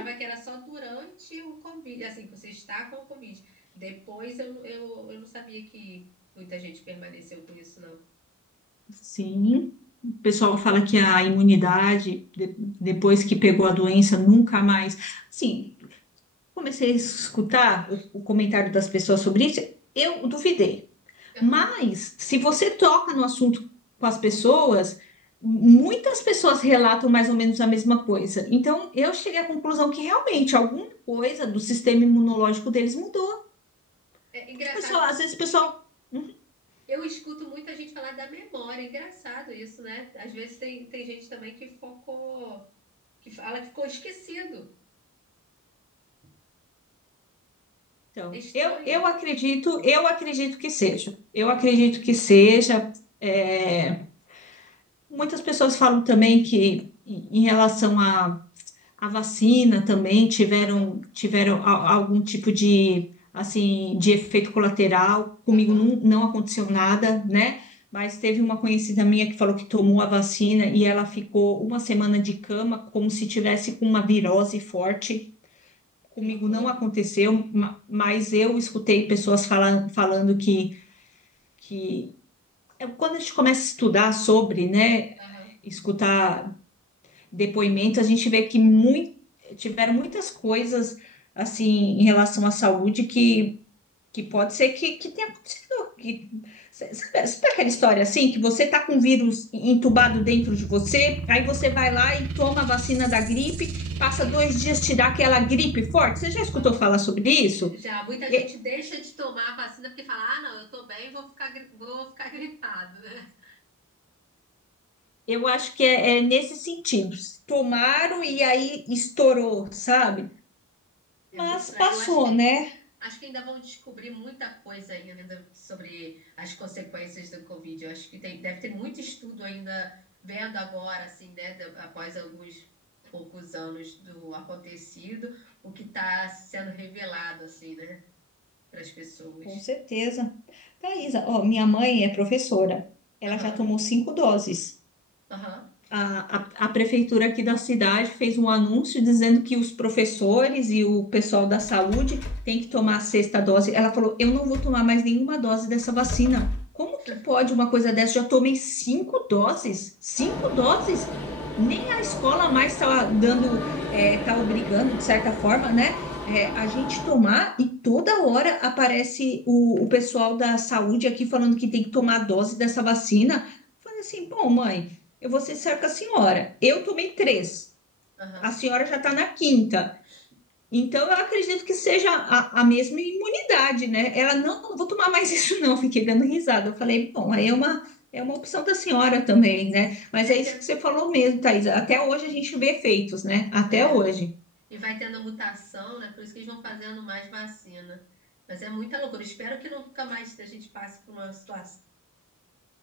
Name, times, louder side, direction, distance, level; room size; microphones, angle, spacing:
voice 1, 0.0-6.0 6.3-8.0 21.3-21.7 34.3-35.0 36.9-42.6 43.2-44.7 48.3-49.0 60.6-60.9 65.5-65.9 76.2-76.8 85.2-85.5 103.9-104.5 106.5-106.8 107.5-113.6 121.3-122.5 123.0-132.6 133.1-138.0 138.7-139.6 143.2-143.6 145.3-145.7 157.0-157.2 178.2-178.5 180.1-180.2 190.2-190.6 193.7-194.0 194.7-198.0 198.5-201.8, right 1 dB, 40° right, 2.3 m, -37 dB
voice 2, 9.0-9.7 10.0-15.7 16.6-19.7 20.0-20.8 21.2-23.6 24.0-24.9 25.4-33.4 34.9-35.7 36.1-36.3 48.2-52.9 53.2-54.0 54.3-54.6 55.1-58.4 59.0-63.0 63.3-75.2 76.2-80.7 81.7-82.1 82.8-85.1 85.7-86.5 87.3-89.0 89.4-91.1 91.4-93.5 94.1-107.7 108.3-108.4 115.3-120.3 121.3-122.7 139.5-140.3 140.8-142.8 143.2-144.7 145.9-156.5 156.8-161.1 161.6-173.6 173.9-174.9 175.2-177.6 178.4-180.0 180.7-190.5 190.8-194.3, left 2 dB, 35° left, 0.5 m, -22 dB
sound 1, 99.9-106.7, right 4 dB, 70° right, 0.5 m, -31 dB
sound 2, 151.6-152.4 154.2-154.9 155.8-156.6, left 1 dB, 50° left, 0.8 m, -29 dB
musee.Victoria.Londres hall.entree, 160.2-167.1, left 1 dB, 10° left, 1.8 m, -32 dB
10.5 x 6.4 x 2.3 m
head